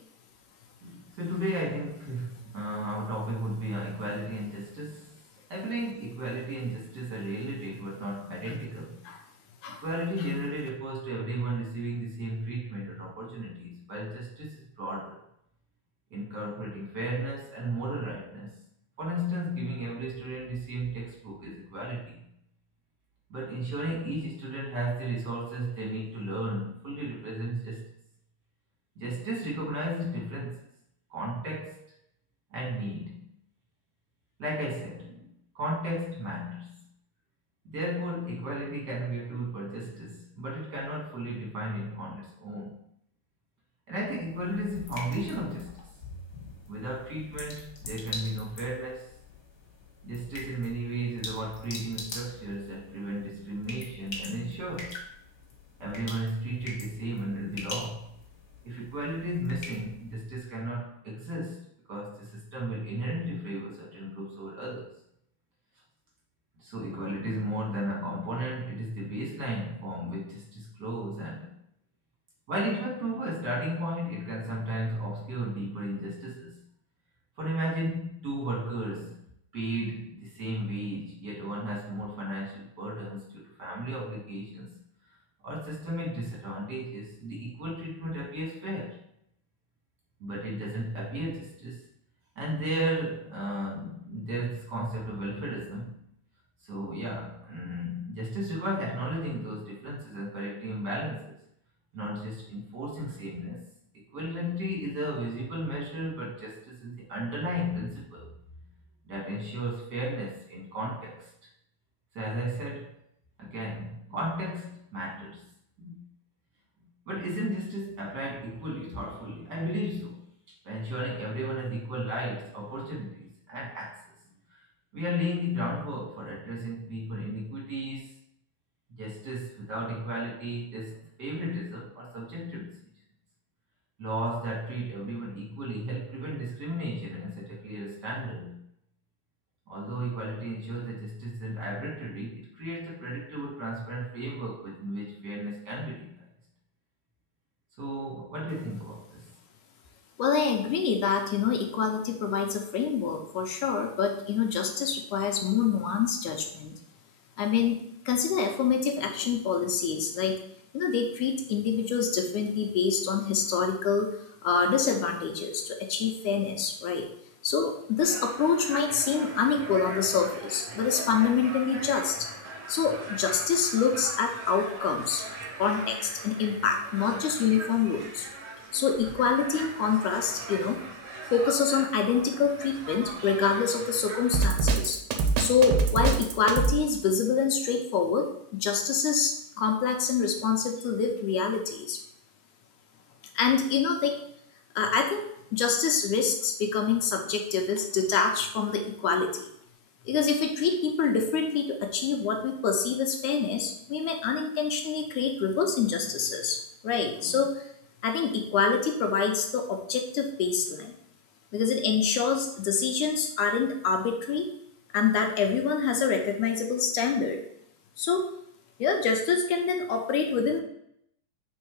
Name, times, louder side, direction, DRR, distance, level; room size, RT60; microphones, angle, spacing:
voice 1, 0.8-5.2 5.5-9.0 9.8-15.2 16.1-18.6 19.0-22.2 23.3-27.9 29.0-30.6 31.1-31.8 32.5-33.3 34.4-36.8 37.6-42.8 43.9-45.9 46.7-49.1 50.0-55.0 55.8-58.1 58.6-61.6 61.9-64.9 66.6-71.5 72.5-76.6 77.4-79.2 79.5-84.7 85.4-89.0 90.2-91.8 92.4-96.0 96.6-101.4 101.9-103.6 104.1-108.3 109.0-111.3 112.1-112.9 113.4-115.4 115.8-116.0 117.1-120.3 120.6-124.0 124.5-124.6 124.9-128.1 128.9-132.9 134.0-138.6 139.7-146.1 147.8-149.3, right 1 dB, 40° right, -3 dB, 1.9 m, -34 dB
sound 1, 44.0-60.4, left 3 dB, 50° left, 1.8 m, -43 dB
voice 2, 150.2-156.8 157.4-157.8 158.1-160.4 160.7-164.1 164.4-167.1 167.4-172.3 172.7-175.2 175.6-178.3 178.7-180.8 181.3-185.0 185.4-192.0 193.4-194.2 194.8-199.5 200.1-207.7 208.0-211.0 211.5-214.5 214.9-217.4 218.0-218.3 218.8-220.6, left 6 dB, 80° left, 4 dB, 2.0 m, -26 dB
sound 2, 168.0-184.5, right 3 dB, 55° right, 1.5 m, -40 dB
Drum kit, 184.3-186.8, right 4 dB, 75° right, 1.9 m, -23 dB
4.6 x 4.5 x 4.7 m, 0.73 s
omnidirectional pair, 3.9 m